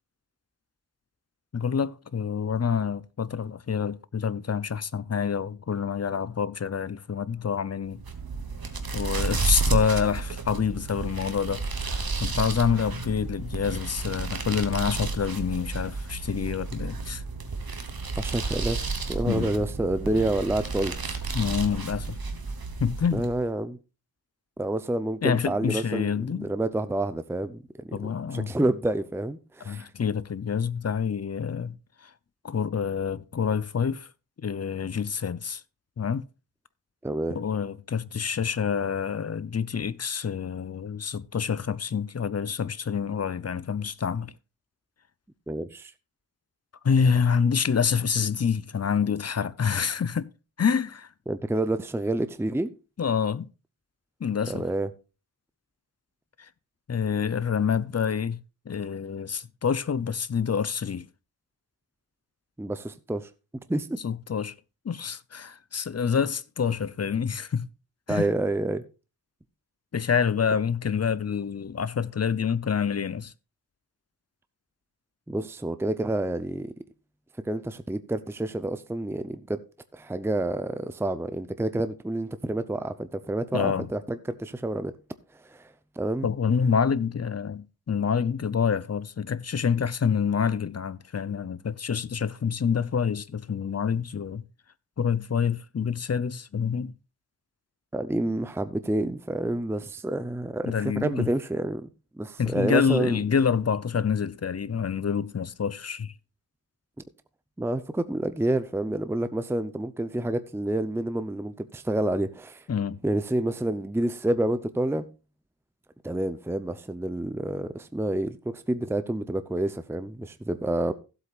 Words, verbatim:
أقول لك، آه، وأنا الفترة الأخيرة الكمبيوتر بتاعي مش أحسن حاجة، وكل ما أجي ألعب ببجي ألاقي الفريمات بتقع مني، ومستواي راح في الحضيض بسبب الموضوع ده. كنت عاوز أعمل أبجريد للجهاز، بس أنا كل اللي معايا عشرة آلاف جنيه، مش عارف أشتري إيه ولا إيه. عشرة آلاف؟ يا نهار أبيض يا مم. اسطى، الدنيا ولعت خالص. مم، للأسف. لا لا يا عم. لا مثلا يعني ممكن مش تعلي مش مثلا هيرضى. رامات واحدة واحدة، فاهم يعني؟ طبعا. بشكل مبدئي، فاهم. أحكي لك، الجهاز بتاعي آه، كور آه، كور اي فايف، آه، جيل سادس. تمام. تمام. وكارت الشاشة جي تي اكس ستاشر خمسين تي، ده لسه مشتري من قريب، يعني كان مستعمل. ماشي. آه، ما عنديش للأسف اس اس دي، كان عندي واتحرق. يعني انت كده دلوقتي شغال اتش دي دي؟ اه، للأسف. تمام. آه، الرامات بقى ايه؟ آه، ستاشر بس دي دي ار ثري. بس ستاشر؟ ستاشر. زي ستاشر، فاهمني. ايوه ايوه ايوه. مش عارف بقى، ممكن بقى بالعشرة آلاف دي ممكن أعمل ايه مثلا؟ بص، هو كده كده يعني فكرة انت عشان تجيب كارت الشاشة ده اصلا يعني بجد حاجة صعبة. يعني انت كده كده بتقول ان انت فريمات واقعة، فانت فريمات واقعة اه. فانت محتاج كارت الشاشة ورامات. تمام. طب والمعالج، آه، المعالج ضايع خالص. كارت الشاشة يمكن أحسن من المعالج اللي عندي، فاهم يعني؟ كارت الشاشة ستاشر خمسين ده كويس، لكن المعالج كور اي فايف جيل سادس، فاهمني؟ قديم حبتين، فاهم، بس آه، ده في حاجات الجيل بتمشي يعني. بس يعني الجيل مثلا الجيل أربعتاشر نزل تقريبا، نزل خمستاشر. ما فكك من الأجيال، فاهم. يعني بقول لك مثلا انت ممكن في حاجات اللي هي المينيمم اللي ممكن تشتغل عليها. أمم. يعني زي مثلا الجيل السابع وانت طالع، تمام، فاهم، عشان ال- اسمها ايه، الكلوك سبيد بتاعتهم بتبقى كويسة، فاهم، مش بتبقى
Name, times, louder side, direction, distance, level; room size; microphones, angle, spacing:
voice 1, 1.5-8.0 8.9-17.2 19.3-19.5 21.3-22.2 22.8-23.3 25.2-26.5 27.9-28.5 29.7-31.8 32.4-34.1 34.4-35.6 36.0-36.2 37.3-44.3 46.8-50.3 50.6-51.1 53.0-53.5 54.2-54.6 56.9-58.4 58.7-61.1 64.0-64.5 64.8-67.7 68.1-68.3 69.9-73.3 83.5-83.9 86.2-94.4 95.0-96.9 100.6-101.3 102.4-106.1 112.7-113.0, left 6 dB, 40° left, 0.6 m, -27 dB
sound 1, 7.9-23.4, right 4 dB, 65° right, 1.3 m, -31 dB
voice 2, 18.2-18.8 19.1-21.2 23.1-23.8 24.6-29.9 37.0-37.4 45.5-45.9 51.3-52.7 54.5-54.9 62.6-63.3 63.7-64.0 68.1-68.8 75.3-76.7 77.4-79.6 79.9-84.9 85.4-86.3 97.9-101.9 102.2-103.2 107.6-112.6 113.0-115.1 116.0-120.9, right 1 dB, 5° right, 0.6 m, -28 dB
16.0 x 7.9 x 2.4 m
wide cardioid pair, 70°, 39 cm